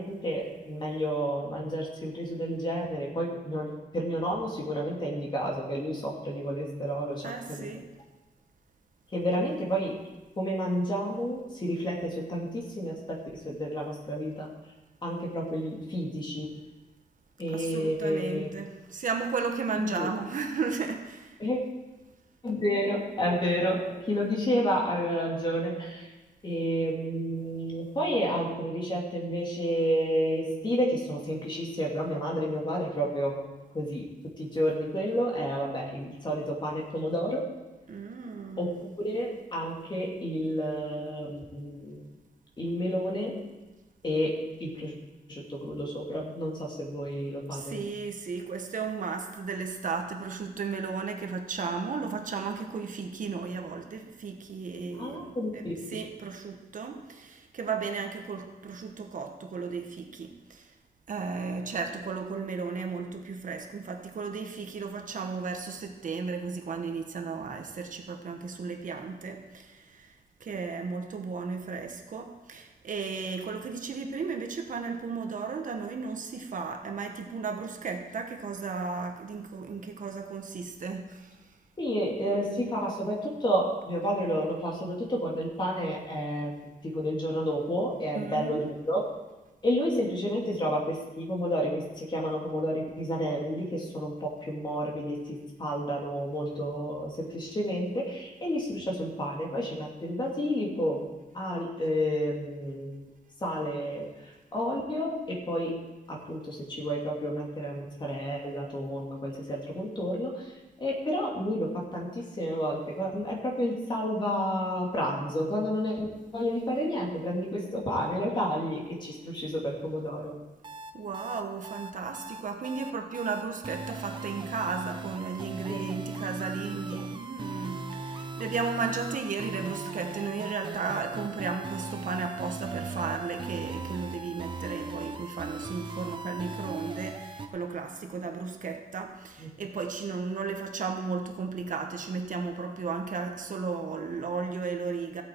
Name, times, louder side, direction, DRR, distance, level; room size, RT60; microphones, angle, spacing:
voice 1, 0.0-7.7 9.1-10.0 10.4-14.5 15.0-16.6 17.4-18.5 19.7-20.1 21.4-21.6 22.4-26.1 26.4-33.5 33.7-34.1 34.4-37.5 38.6-42.1 42.6-43.5 44.0-44.9 45.3-47.9 55.0-56.0 81.8-89.0 89.6-103.0 103.4-105.8 106.1-116.1 116.3-120.4 125.7-125.9 126.9-127.0 139.4-139.5, equal, 30° left, -2 dB, 2.4 m, -31 dB
voice 2, 7.2-7.9 17.5-21.4 37.9-38.7 47.5-55.6 55.9-60.7 61.1-81.4 88.1-88.6 120.9-145.2, right 5 dB, 55° right, 4 dB, 1.2 m, -34 dB
sound 1, 120.6-137.5, right 3 dB, 30° right, 0.8 m, -38 dB
15.0 x 8.5 x 4.6 m, 1.1 s
wide cardioid pair, 165°, 16 cm